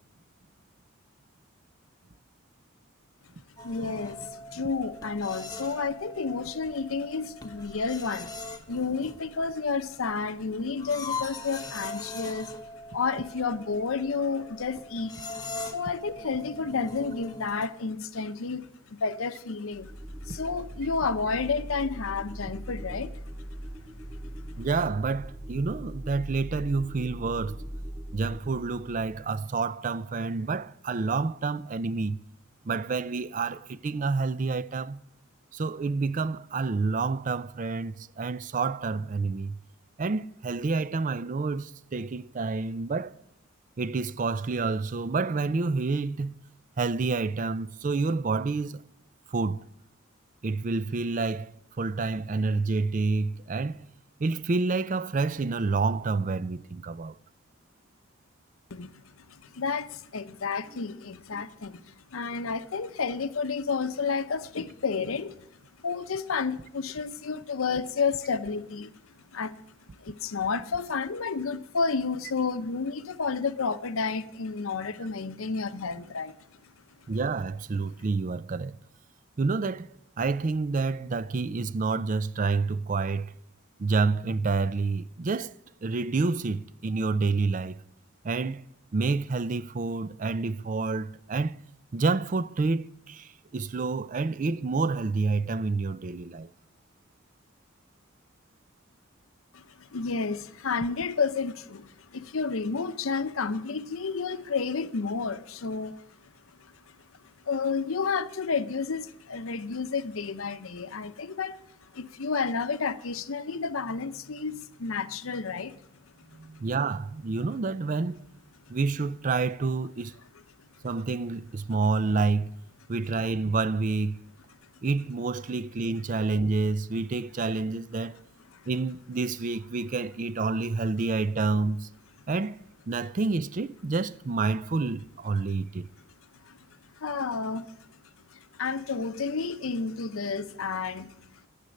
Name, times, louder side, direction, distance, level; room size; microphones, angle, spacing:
voice 1, 3.6-12.6 12.9-15.1 15.6-19.9 20.2-23.2 58.7-58.9 59.3-65.4 65.8-68.9 69.3-69.6 70.0-76.4 99.5-106.0 107.4-115.8 136.4-136.6 136.9-137.7 138.3-141.1, left 5 dB, 80° left, 0.7 m, -31 dB
sound 1, 3.6-17.7, left 2 dB, 20° left, 1.1 m, -41 dB
sound 2, 19.7-29.4, right 1 dB, 10° right, 1.8 m, -40 dB
voice 2, 24.6-27.6 28.1-32.2 32.6-35.0 35.5-39.6 40.0-43.1 43.8-46.4 46.8-48.8 49.3-49.7 50.4-51.5 51.8-53.9 54.2-57.2 61.3-61.4 77.1-78.8 79.4-79.9 80.2-83.3 83.8-85.5 85.8-87.8 88.2-88.6 88.9-91.6 91.9-96.5 116.3-118.3 118.7-120.1 120.8-122.6 122.9-124.2 124.8-128.2 128.7-131.9 132.3-132.6 132.9-135.9, right 3 dB, 40° right, 0.4 m, -28 dB
12.0 x 9.5 x 9.7 m
head